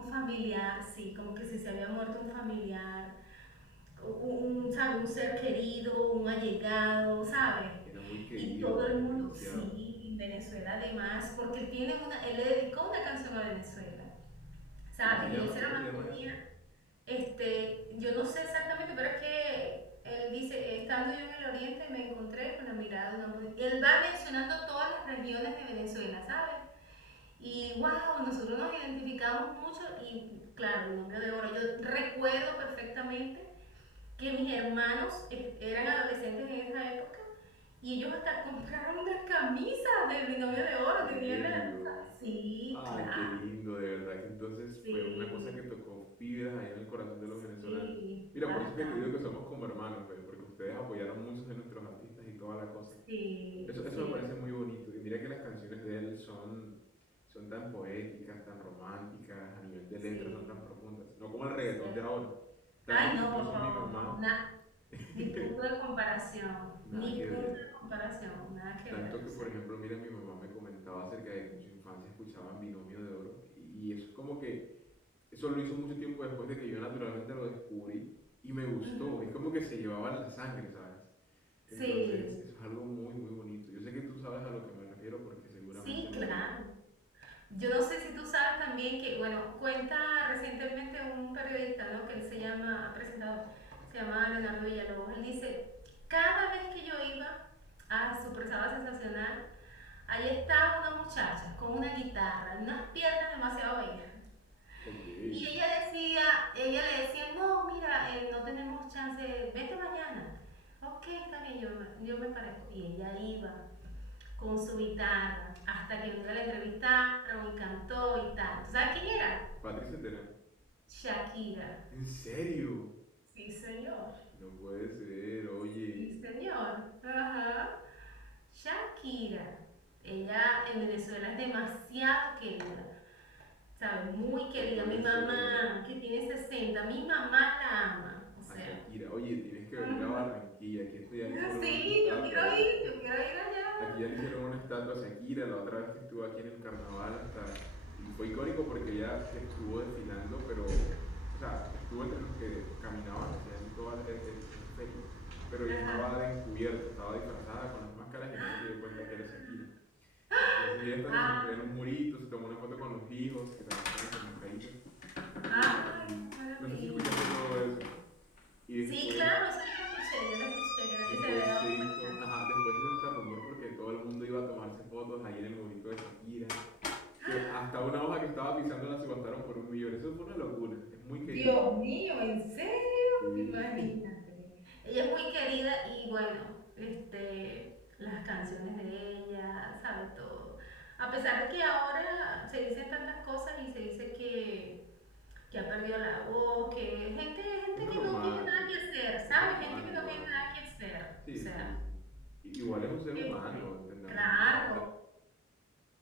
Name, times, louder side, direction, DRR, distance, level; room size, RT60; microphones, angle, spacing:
voice 1, 0.0-3.6 4.0-16.4 17.1-19.8 20.0-33.5 34.2-37.3 37.8-43.4 44.8-45.5 47.6-48.2 48.5-49.1 53.1-54.2 60.1-60.5 61.8-61.9 62.9-64.4 65.1-69.1 78.8-79.2 81.8-82.4 85.8-86.7 87.2-95.6 96.1-97.3 97.9-104.2 104.7-110.3 110.8-113.9 114.4-119.4 120.9-121.8 123.3-124.2 125.9-128.2 128.5-129.6 130.0-133.5 133.8-138.8 139.8-140.2 141.2-144.0 153.2-153.3 155.7-156.0 158.3-159.6 160.3-161.6 164.0-164.2 165.5-166.1 166.3-167.3 168.9-171.7 172.0-172.1 177.2-177.6 181.2-187.7 188.0-194.8 195.5-201.1 201.4-201.7 203.2-203.6 204.1-204.8, right 2 dB, 55° right, -2 dB, 3.2 m, -35 dB
voice 2, 7.9-8.8 9.1-9.7 15.0-16.1 40.5-40.7 41.0-42.1 42.7-48.0 48.3-52.9 53.7-56.7 57.3-62.3 62.9-64.2 64.9-65.5 66.8-67.5 68.9-74.6 75.3-78.1 78.4-81.0 81.7-86.4 104.8-105.5 119.6-120.3 121.9-122.9 124.3-126.2 134.6-135.6 138.5-142.6 143.8-147.6 148.0-150.9 151.3-155.0 155.5-159.6 160.6-164.8 165.5-167.9 168.7-169.3 171.1-176.6 177.2-181.5 183.2-183.9 197.8-198.6 199.5-200.4 201.3-202.0 202.4-204.2 204.7-204.8, equal, 10° left, -5 dB, 4.0 m, -41 dB
sound 1, 146.7-157.9, equal, 75° right, 4.4 m, -43 dB
sound 2, 163.3-166.4 167.0-168.0 168.4-168.5 169.1-173.7 175.9-176.1 176.5-177.4, left 3 dB, 35° left, 1.7 m, -38 dB
14.5 x 13.0 x 2.3 m, 0.76 s
head